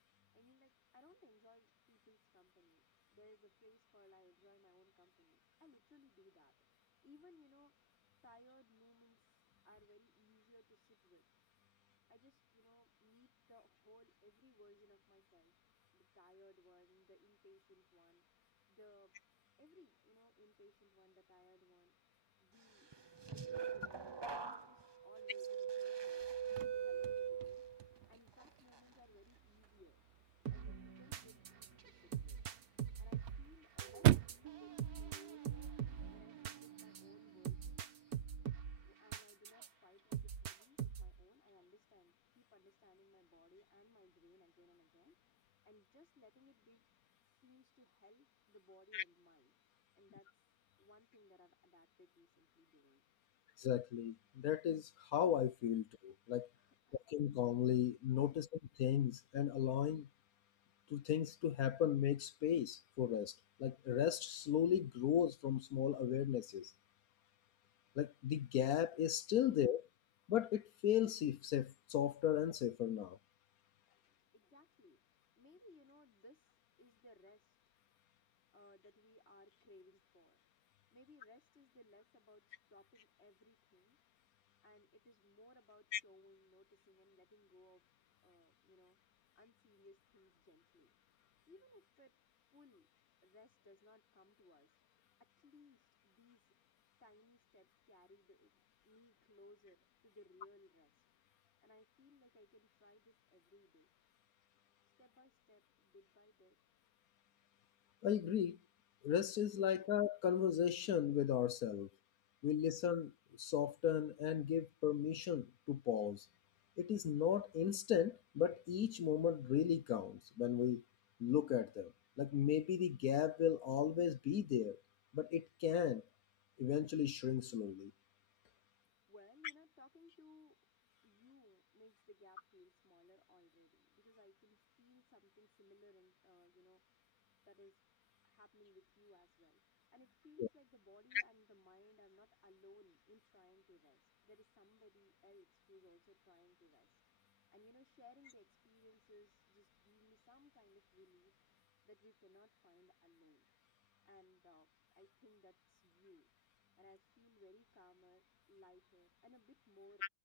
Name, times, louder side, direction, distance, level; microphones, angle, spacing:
voice 1, 0.3-2.8 3.1-8.0 8.2-11.2 12.1-15.5 15.9-18.2 18.7-19.1 19.6-26.3 26.6-27.6 27.9-30.0 30.5-32.4 33.0-35.8 36.1-37.9 38.8-45.2 45.6-46.9 47.3-49.5 50.0-50.5 50.8-53.0 56.5-57.1 58.2-58.4 74.0-77.6 78.5-80.4 80.9-84.0 84.6-88.0 88.2-90.9 91.5-92.9 93.2-94.8 95.2-96.6 97.0-101.0 101.6-103.9 104.8-106.6 109.8-109.9 129.1-130.6 131.0-137.2 137.5-137.8 138.2-151.4 151.8-153.5 154.0-154.7 155.0-156.3 156.8-160.1, left 2 dB, 50° left, 5.5 m, -65 dB
sound 1, 22.9-28.0 28.4-28.8, right 7 dB, 30° right, 0.5 m, -42 dB
Chirp tweet / Car / Slam, 26.2-36.2, right 12 dB, 65° right, 0.8 m, -42 dB
hip hop liquid, 30.5-39.7 40.1-41.2, right 8 dB, 90° right, 1.8 m, -44 dB
voice 2, 53.6-56.5 57.1-58.5 58.8-60.1 60.9-66.7 68.0-69.9 70.3-73.2 85.9-86.0 108.0-108.6 109.0-111.9 112.4-113.1 113.4-116.3 116.8-120.8 121.2-121.9 122.2-124.8 125.1-126.0 126.6-127.9 140.4-140.5, left 10 dB, 85° left, 1.3 m, -35 dB
omnidirectional pair, 1.5 m